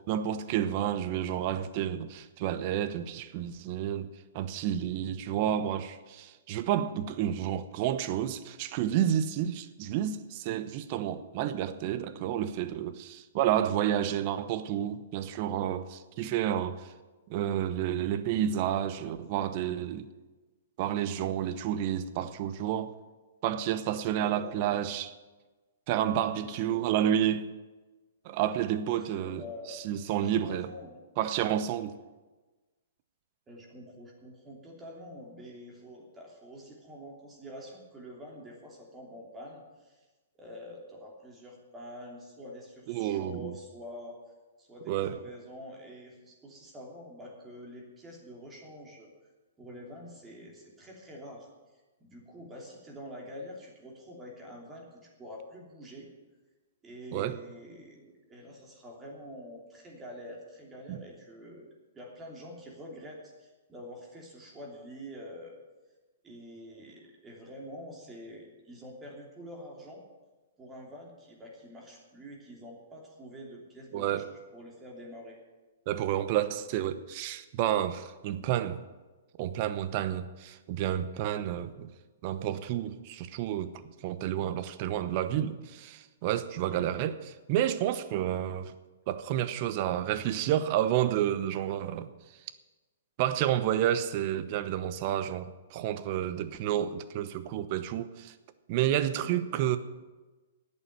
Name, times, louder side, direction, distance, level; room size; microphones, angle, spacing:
voice 1, 0.0-4.1 4.3-16.9 17.3-20.1 20.8-22.9 23.4-25.1 25.9-27.5 28.2-29.4 29.7-30.7 31.2-31.9 42.9-43.5 44.9-45.2 57.1-57.4 60.9-61.0 73.9-74.2 75.9-78.8 79.4-81.9 82.2-88.7 89.1-92.1 93.2-98.3 98.7-99.8, right 11 dB, 45° right, 0.9 m, -30 dB
voice 2, 24.2-24.8 26.3-26.8 28.8-29.8 30.4-31.0 33.5-40.0 40.4-44.2 44.6-49.1 49.6-51.5 52.0-56.1 56.8-61.7 61.9-65.6 66.2-70.0 70.6-75.4, equal, 15° right, 2.9 m, -46 dB
11.0 x 8.7 x 9.5 m
figure-of-eight pair, 115°, 0 cm